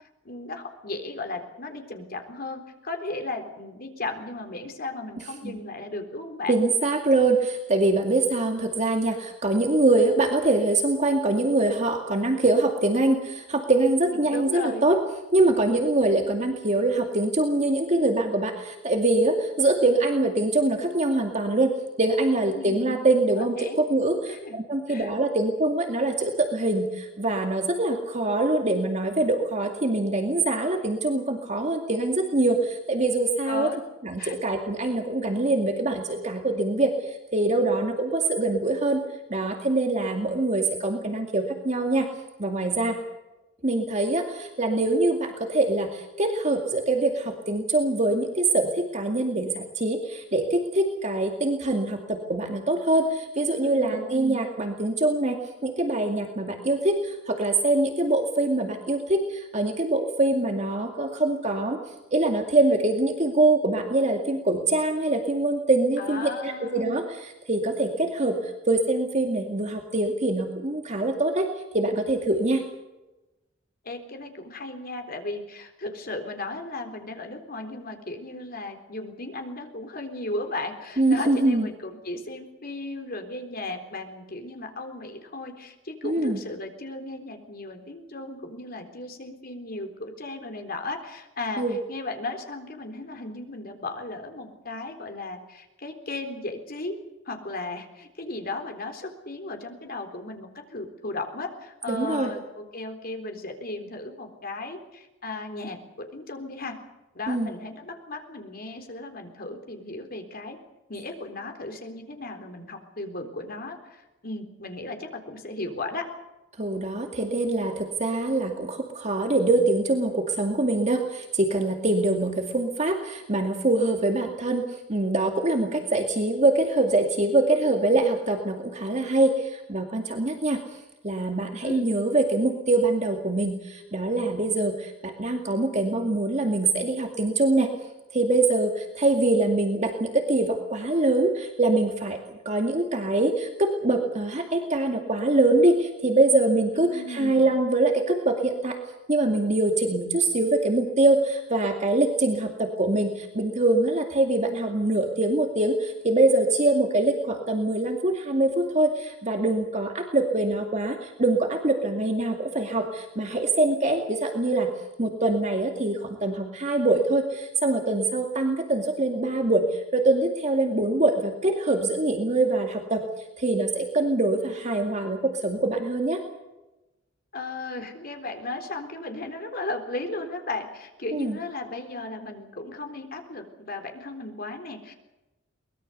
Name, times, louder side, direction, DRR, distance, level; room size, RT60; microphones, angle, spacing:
voice 1, 0.2-6.6 14.1-14.9 22.5-23.1 23.4-23.8 24.3-24.6 24.9-25.1 33.5-33.8 34.2-34.4 53.6-54.1 66.0-67.0 73.8-97.0 97.3-106.8 107.1-110.6 110.9-116.1 131.6-131.9 146.7-147.5 177.3-184.9, left 2 dB, 50° left, 5 dB, 3.8 m, -35 dB
voice 2, 6.5-15.0 15.3-21.7 22.0-33.7 34.0-39.0 39.3-42.1 42.4-43.0 43.6-55.4 55.6-61.8 62.1-71.5 71.7-72.6 81.0-81.7 86.0-86.4 91.6-91.8 101.9-102.3 107.3-107.5 116.6-130.6 131.0-137.7 138.1-148.8 149.1-164.7 165.0-173.0 173.4-176.2 181.1-181.4, right 2 dB, 40° right, 3 dB, 2.3 m, -24 dB
23.0 x 21.0 x 6.8 m, 1.0 s
head